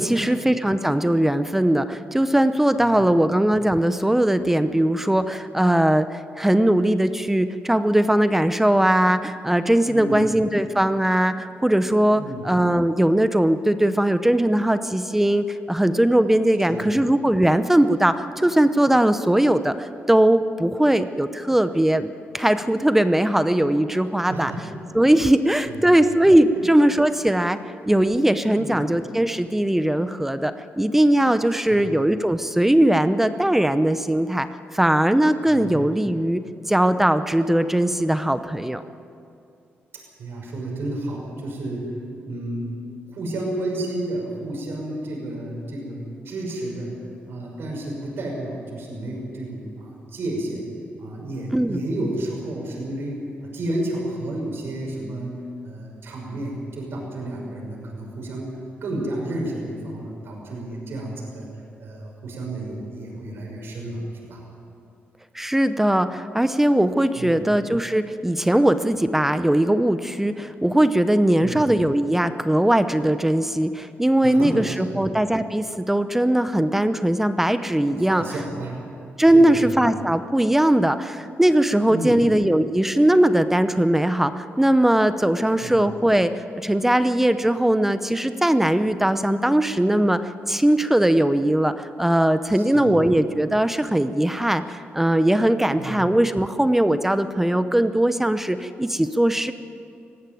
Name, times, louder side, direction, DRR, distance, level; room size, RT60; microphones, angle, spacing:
voice 1, 0.0-24.5 24.9-27.6 27.9-34.5 34.7-36.4 36.7-38.8 51.5-51.8 65.3-78.2 79.2-90.2 90.5-99.5, right 1 dB, 5° right, 11 dB, 0.7 m, -20 dB
voice 2, 9.8-10.2 12.1-12.4 16.7-16.9 24.3-24.7 25.7-25.8 26.5-26.7 28.6-28.9 31.7-31.9 35.5-35.9 39.9-42.0 42.2-42.8 43.1-47.0 47.3-50.6 51.0-61.5 61.8-64.0 64.3-64.4 67.1-67.4 71.4-71.6 74.2-75.1 78.1-78.9 79.2-79.8 81.9-82.3 85.6-85.9 92.5-93.1 95.8-96.1, right 1 dB, 70° right, -2 dB, 6.0 m, -31 dB
19.0 x 15.5 x 9.3 m, 2.5 s
cardioid pair, 110°, 4 cm